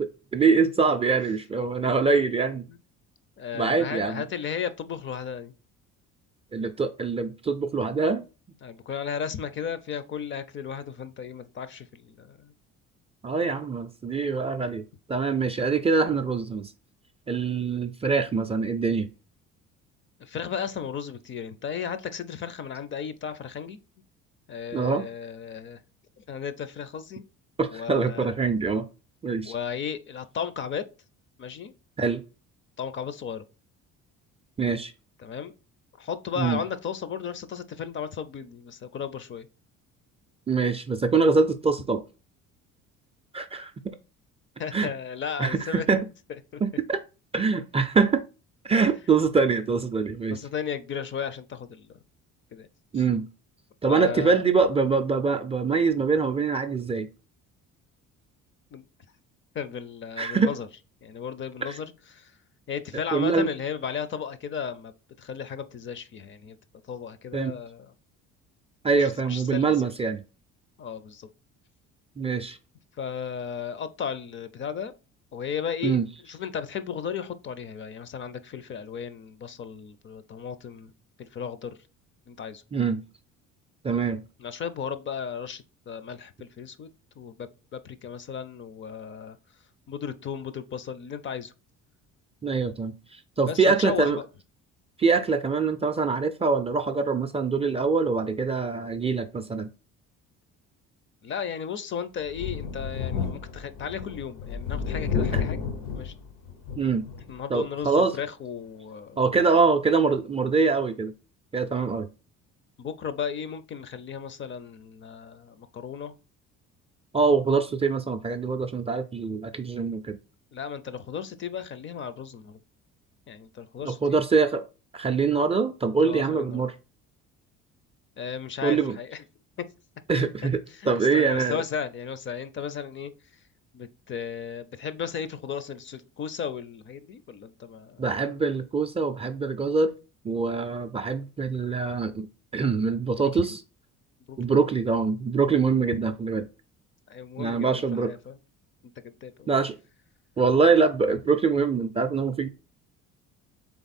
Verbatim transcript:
ليه؟ ايه الصعب يعني؟ مش فاهم، انا قليل يعني. ما آه عادي يا هات عم. هات اللي هي بتطبخ لوحدها دي. اللي بت... اللي بتطبخ لوحدها. يعني بيكون عليها رسمة كده فيها كل أكل لوحده، فأنت إيه ما تتعبش في ال... اه يا عم، بس دي بقى غالية. تمام ماشي، ادي كده احنا الرز مثلا. الفراخ مثلا، إيه الدنيا؟ الفراخ بقى أصلا من الرز بكتير. أنت إيه، هات لك صدر فرخة من عند أي بتاع فرخنجي. اه. آه... أنا ده بتاع فراخ قصدي. و خلي فرخنج، اه ماشي. وإيه هتقطعه مكعبات. ماشي. حلو. قطعه مكعبات صغيرة. ماشي. تمام. حط بقى لو مم. عندك طاسة برضه نفس طاسة التيفال اللي أنت عملت فيها البيض دي، بس هتكون أكبر شوية. ماشي، بس اكون غسلت الطاسة طبعا. لا أنا سمعت. طاسة تانية، طاسة تانية، طاسة ماشي. تانية كبيرة شوية عشان تاخد ال... كده يعني. مم. طب انا التيفال دي بقى ب... ب... ب... ب... بميز ما بينها وبين العادي ازاي؟ بال... بالنظر يعني، برضه هي بالنظر. هي التيفال عامة قول لي. اللي هي بيبقى عليها طبقة كده ما بتخلي الحاجة بتلزقش فيها، يعني هي بتبقى طبقة كده. فهمت. ايوه مش فاهم، مش ستانلس وبالملمس يعني. يعني. اه بالظبط. ماشي. فقطع البتاع ده. وهي بقى ايه، امم. شوف انت بتحب خضار يحطوا عليها بقى، يعني مثلا عندك فلفل الوان، بصل، طماطم، فلفل اخضر، اللي انت عايزه. امم. تمام. مع شوية بهارات بقى، رشة ملح، فلفل اسود، وبابريكا مثلا، وبودرة توم، بودرة بصل، اللي انت عايزه. ايوه تمام. طب بس في اكله وتشوح تم... بقى. في اكله كمان انت مثلا عارفها، ولا اروح اجرب مثلا دول الاول وبعد كده اجي لك مثلا؟ لا يعني بص، هو انت ايه، انت يعني ممكن تخ... تعالى كل يوم يعني، ناخد حاجه كده حاجه حاجه. ماشي. امم. احنا النهارده طب قلنا رز خلاص. وفراخ، هو وبكره كده اه كده مر... مرضيه قوي كده. كده تمام قوي. بقى ايه ممكن نخليها مثلا آه، مكرونه. اه، وخضار سوتيه مثلا، الحاجات دي برضه عشان انت عارف الاكل الجيم وكده. لا ما انت لو خضار سوتيه بقى خليها مع الرز النهارده. يعني انت الخضار لو خضار سوتيه. سوتيه خ... خليه النهارده. طب قول لي يا اه عم خليه النهارده. بالمره. آه مش قول لي عارف ب... الحقيقه. طب بس ايه بس هو يعني؟ سهل يعني، هو سهل. انت مثلا ايه بت بتحب مثلا ايه في الخضار مثلا، الكوسه والحاجات دي، ولا انت ما... بحب الكوسه وبحب الجزر وبحب ال... بروكلي. البطاطس. بروكلي. البروكلي طبعا، البروكلي مهم جدا، خلي بالك. أيوة مهم انا جدا بعشق في الحياه، البروكلي. فاهم. انت كداب أوي. لا ش... والله لا، ب- البروكلي مهم، انت عارف ان هو مفيد.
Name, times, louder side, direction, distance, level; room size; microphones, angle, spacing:
voice 1, 0.0-2.7 3.5-4.2 6.5-8.2 13.2-14.8 15.1-16.7 17.3-19.1 24.7-25.1 27.6-28.9 29.2-29.5 32.0-32.2 34.6-34.9 36.4-36.6 40.5-42.0 43.3-43.7 44.7-44.9 45.4-46.1 46.6-47.0 47.3-48.2 48.6-50.4 52.9-53.3 53.8-57.1 60.2-60.5 61.7-61.8 63.1-63.5 67.3-67.5 68.8-70.2 72.2-72.6 75.8-76.1 82.7-83.0 83.8-84.2 92.4-94.2 95.0-99.7 106.8-107.0 107.5-108.1 109.2-111.1 111.5-112.1 117.1-120.2 123.8-124.6 124.9-126.7 128.6-129.0 130.1-131.6 138.0-139.9 140.2-142.3 142.5-143.6 144.4-146.4 147.4-148.1 149.5-149.8 150.4-152.5, right 4 dB, 20° right, 0.3 m, -24 dB
voice 2, 3.4-5.5 8.6-12.5 20.2-23.8 24.5-25.8 26.3-27.2 27.7-28.3 29.5-30.8 31.4-31.7 32.8-33.4 35.2-35.5 36.0-39.5 44.6-45.9 46.5-46.6 50.3-52.0 52.5-52.7 52.9-53.0 53.9-54.4 58.7-58.8 59.5-60.7 61.0-62.3 62.7-64.9 65.2-66.6 66.9-67.9 69.0-69.9 70.8-71.3 73.0-74.9 75.3-76.0 76.3-80.9 81.2-81.7 82.3-82.6 84.4-89.4 89.9-91.5 93.5-94.2 101.2-105.6 106.0-106.1 107.3-109.6 112.8-116.1 120.5-122.6 123.3-124.2 126.0-126.7 128.2-129.2 130.7-130.9 131.1-133.1 133.7-138.0 143.2-143.6 144.3-144.4 147.1-148.4 149.0-149.5, left 7 dB, 40° left, 0.5 m, -35 dB
Thunder, 102.3-107.4 107.8-107.9 109.3-109.4, left 6 dB, 90° left, 1.0 m, -31 dB
3.6 x 3.5 x 4.1 m
cardioid pair, 110°, 31 cm